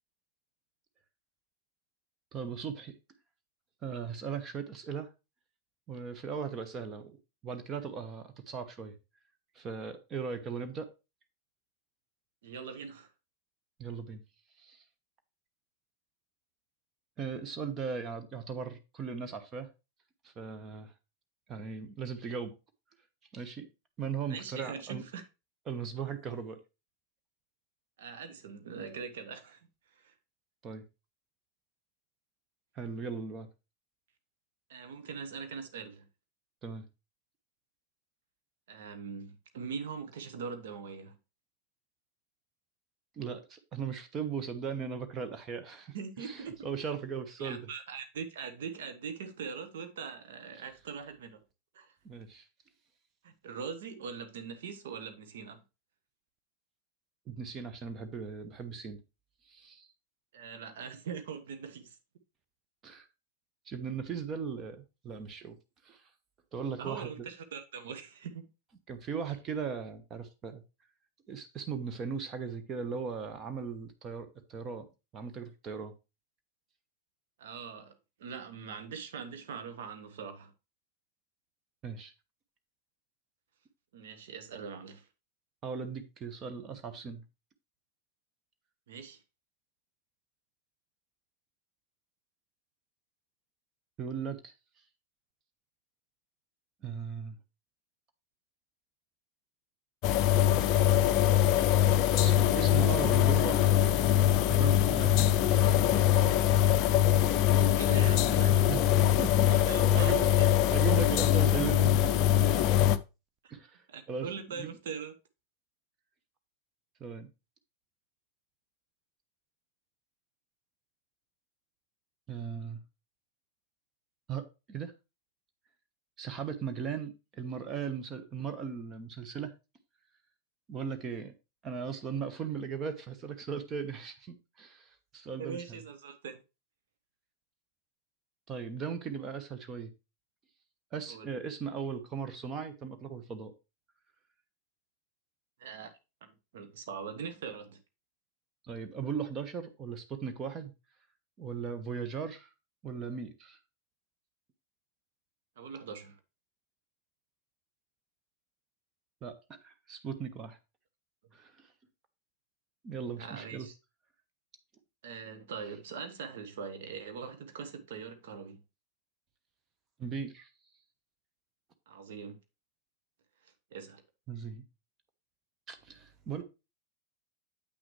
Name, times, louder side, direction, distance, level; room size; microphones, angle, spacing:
voice 1, 2.3-2.9 3.8-5.1 5.9-7.2 7.4-8.9 9.5-10.9 13.8-14.2 14.6-14.8 17.2-19.7 20.2-20.9 21.5-22.5 23.3-23.7 24.0-25.0 25.7-26.6 30.6-30.8 32.7-33.5 36.6-36.8 43.2-47.7 52.0-52.5 57.3-59.0 59.4-59.9 62.8-63.0 63.7-65.6 65.8-66.0 66.5-67.1 68.9-70.6 71.3-74.9 75.1-75.9 81.8-82.1 85.6-87.2 94.0-94.5 96.8-97.4 102.1-103.7 104.5-105.6 108.7-108.8 109.2-109.3 109.9-110.3 110.7-112.7 113.5-114.8 117.0-117.3 122.3-122.8 124.3-124.9 126.2-129.5 130.7-131.3 131.6-135.8 138.5-139.9 140.9-143.5 148.6-150.7 151.4-152.5 152.8-153.6 159.2-159.3 159.6-160.6 161.3-161.7 162.8-163.7 170.0-170.5 174.3-174.6 175.7-176.4, right 6 dB, 30° right, 1.0 m, -38 dB
voice 2, 12.4-13.1 24.3-25.2 28.0-29.6 29.9-30.1 34.7-36.1 38.7-41.2 45.9-46.5 47.4-51.4 51.7-51.9 53.2-55.6 60.3-62.0 66.7-68.5 77.4-80.5 83.9-85.1 88.9-89.2 107.8-108.7 109.5-110.4 113.9-115.1 135.4-136.4 141.1-141.3 145.6-145.9 146.5-147.8 155.6-156.2 163.2-163.7 165.0-168.6 171.9-172.4 173.4-174.0, right 6 dB, 60° right, 1.2 m, -42 dB
sound 1, 100.0-113.0, left 12 dB, 40° left, 0.5 m, -23 dB
8.2 x 6.1 x 3.1 m
figure-of-eight pair, 90°, 0 cm